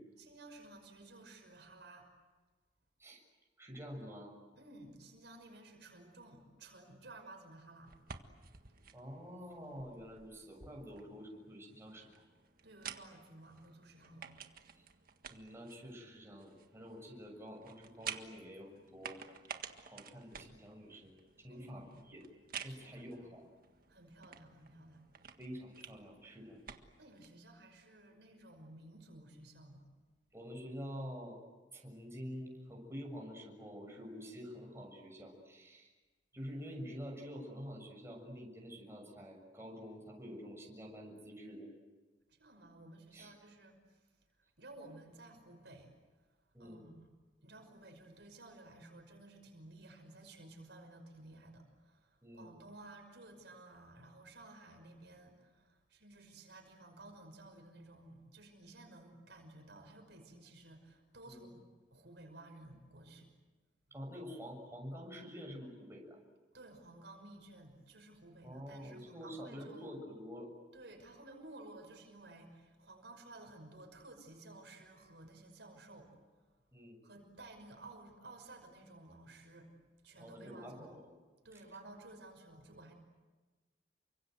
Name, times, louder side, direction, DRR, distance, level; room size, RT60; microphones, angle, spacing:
voice 1, 0.2-2.1 4.5-7.9 12.6-14.5 21.5-21.9 22.6-23.3 23.9-25.1 27.0-29.9 36.3-36.4 42.3-47.1 47.4-61.6 61.9-63.3 63.9-64.0 66.5-70.0 70.7-76.6 77.0-79.8 80.0-80.9 81.4-82.9, right 2 dB, 70° right, 3 dB, 5.8 m, -55 dB
voice 2, 3.6-4.3 8.9-12.1 15.3-19.2 19.8-22.2 22.6-23.4 25.4-26.6 30.3-31.4 31.7-35.9 36.3-41.7 43.1-43.3 46.5-46.8 52.2-52.5 61.3-61.5 63.9-66.2 68.4-70.5 76.7-77.0 80.2-81.1, equal, 15° right, 0 dB, 7.0 m, -48 dB
sound 1, 7.8-27.4, right 7 dB, 55° right, 1.7 m, -52 dB
30.0 x 25.0 x 7.9 m, 1.3 s
head